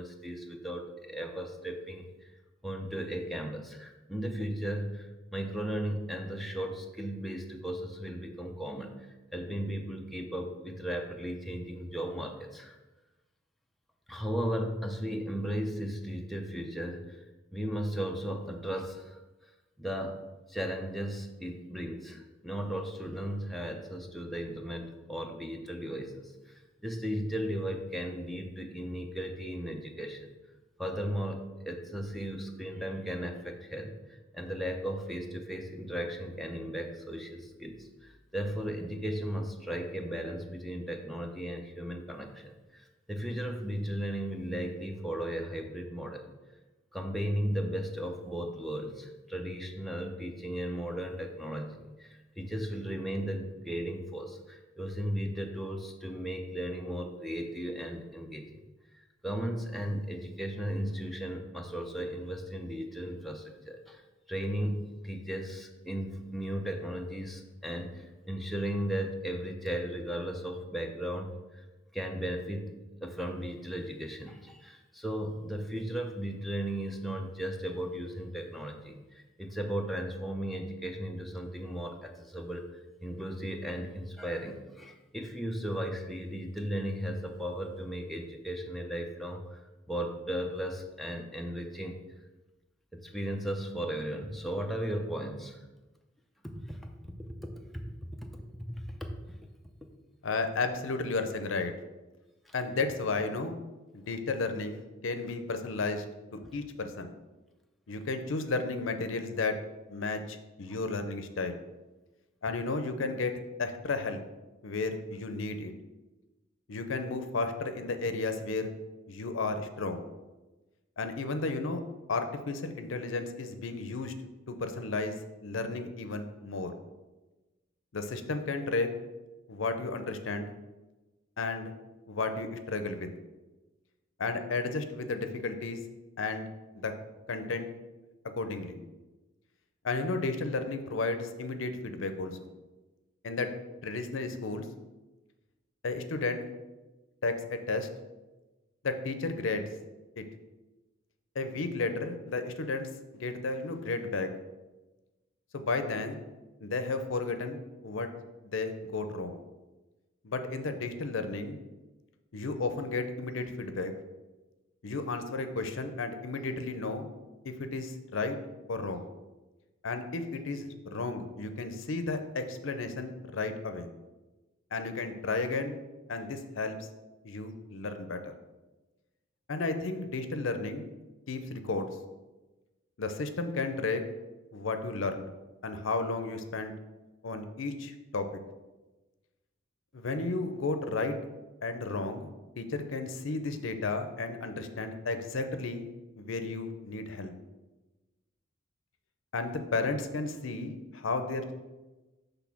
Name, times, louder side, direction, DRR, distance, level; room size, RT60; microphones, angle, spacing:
voice 1, 0.0-2.3 2.6-12.8 14.1-17.2 17.5-19.2 19.8-20.2 20.5-30.3 30.8-46.3 46.9-58.6 58.9-64.0 64.3-71.7 71.9-89.6 89.9-92.0 92.9-95.6 96.7-97.1 97.7-97.8 98.2-99.1 102.5-102.6 106.4-106.5, equal, ahead, 1 dB, 0.5 m, -36 dB
voice 2, 100.2-101.7 102.5-103.5 103.9-106.0 106.3-107.1 107.9-109.6 109.9-111.6 112.4-114.2 114.6-115.7 116.7-118.7 119.1-120.0 121.0-121.8 122.1-124.1 124.5-125.2 125.4-126.7 127.9-128.9 129.5-130.5 131.4-131.7 132.1-133.1 134.2-135.8 136.2-136.5 136.7-136.9 137.3-137.7 138.3-138.8 139.8-142.5 143.2-143.5 143.8-144.7 145.8-146.4 147.2-147.9 148.8-149.6 150.2-150.3 151.3-154.3 155.5-156.2 156.6-158.1 158.5-159.4 160.2-161.6 162.3-163.9 164.8-167.1 167.4-168.4 168.7-169.1 169.8-173.9 174.7-175.8 176.1-176.9 177.2-178.3 179.5-180.8 181.3-181.9 183.0-184.0 184.5-185.3 185.6-186.7 187.2-188.4 189.9-191.2 191.6-192.3 192.6-195.9 196.2-197.3 199.3-201.5, left 3 dB, 75° left, 8 dB, 0.6 m, -33 dB
6.1 x 3.3 x 5.9 m, 1.1 s
head